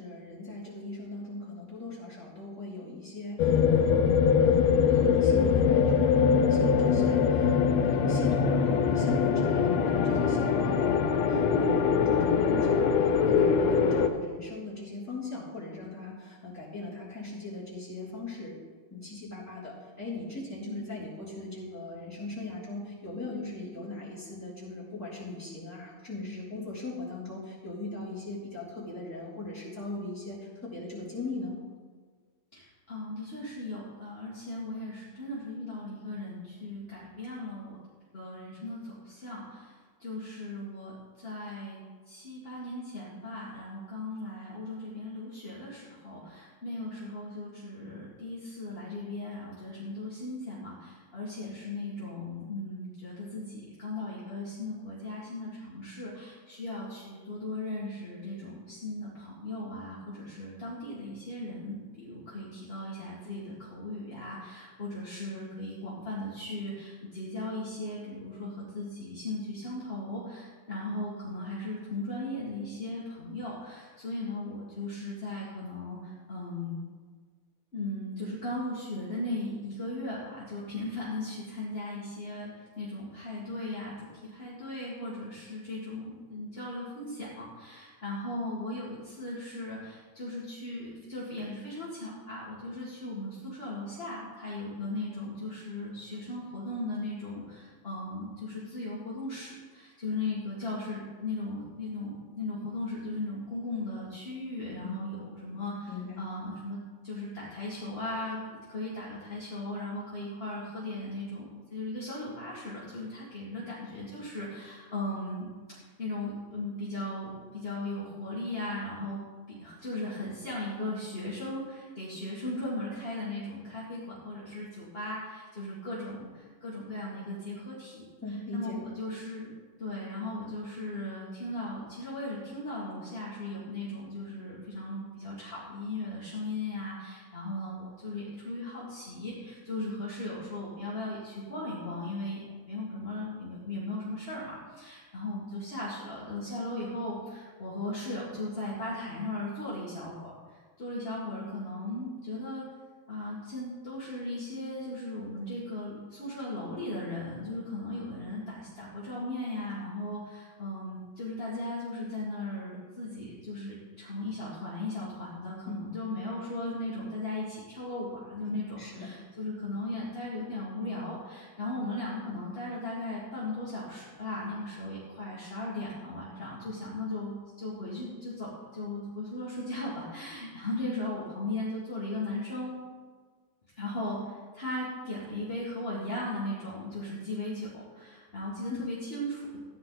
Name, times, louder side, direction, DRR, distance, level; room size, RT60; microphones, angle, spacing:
voice 1, 0.0-4.1 4.4-18.6 18.9-31.6 104.8-105.0 105.9-106.2 128.2-128.8 165.7-165.9 168.4-169.1, left 2 dB, 5° left, -9 dB, 3.7 m, -39 dB
sound 1, 3.4-14.1, left 6 dB, 70° left, 1.8 m, -23 dB
voice 2, 32.5-37.8 38.1-41.8 42.0-76.8 77.7-82.5 82.8-152.6 153.1-182.7 183.7-189.6, left 2 dB, 25° left, -7 dB, 1.6 m, -37 dB
15.0 x 10.5 x 4.0 m, 1.5 s
omnidirectional pair, 3.5 m